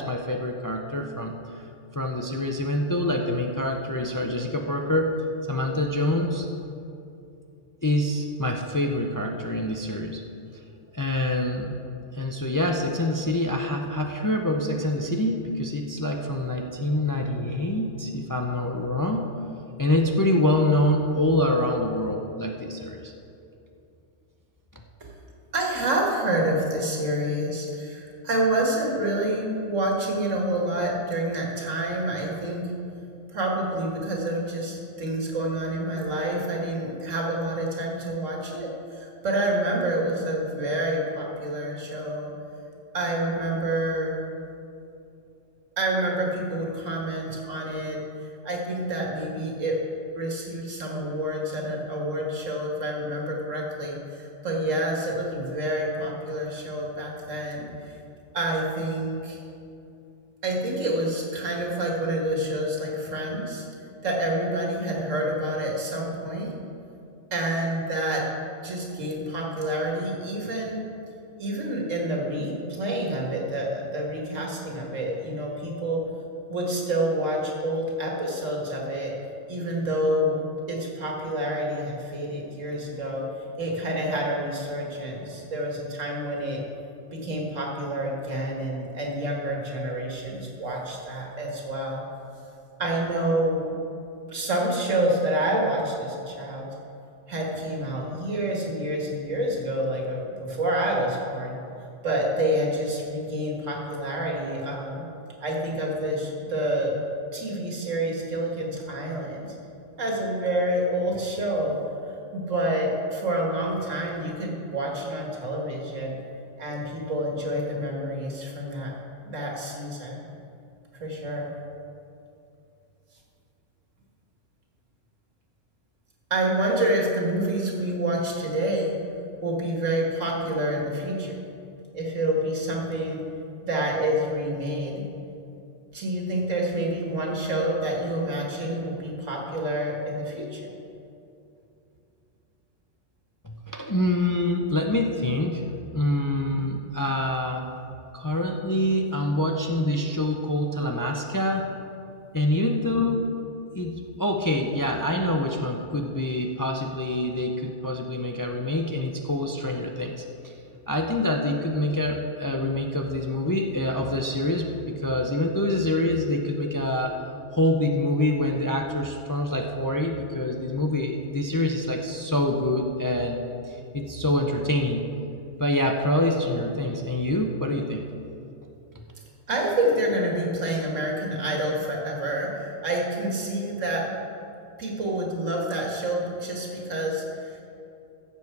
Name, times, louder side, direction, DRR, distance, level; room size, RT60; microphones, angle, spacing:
voice 1, 0.0-1.4 1.9-5.1 5.5-6.5 7.8-10.2 10.9-11.8 12.1-19.3 19.8-23.1 143.4-145.6 145.9-147.7 148.1-151.7 152.3-153.2 153.7-160.5 160.9-167.2 167.5-173.4 173.7-175.1 175.6-178.1 178.9-179.0, left 1 dB, 25° left, 2 dB, 0.4 m, -26 dB
voice 2, 25.5-32.7 33.3-42.3 42.9-44.2 45.8-48.0 48.4-49.8 50.2-57.9 58.3-59.4 60.4-63.6 64.0-66.6 67.3-68.2 68.6-70.8 71.4-76.0 76.5-79.1 79.5-80.4 80.7-86.6 87.1-92.0 92.8-93.7 94.3-96.7 97.3-101.6 102.0-105.1 105.4-106.9 107.3-109.5 110.0-111.8 112.3-116.2 116.6-118.9 119.2-120.3 120.9-121.5 126.3-129.0 129.4-131.4 131.9-133.2 133.6-135.1 135.9-140.7 146.5-146.7 179.5-184.0 184.8-187.6, right 1 dB, 90° right, -1 dB, 2.2 m, -28 dB
15.0 x 7.2 x 4.7 m, 2.7 s
omnidirectional pair, 1.3 m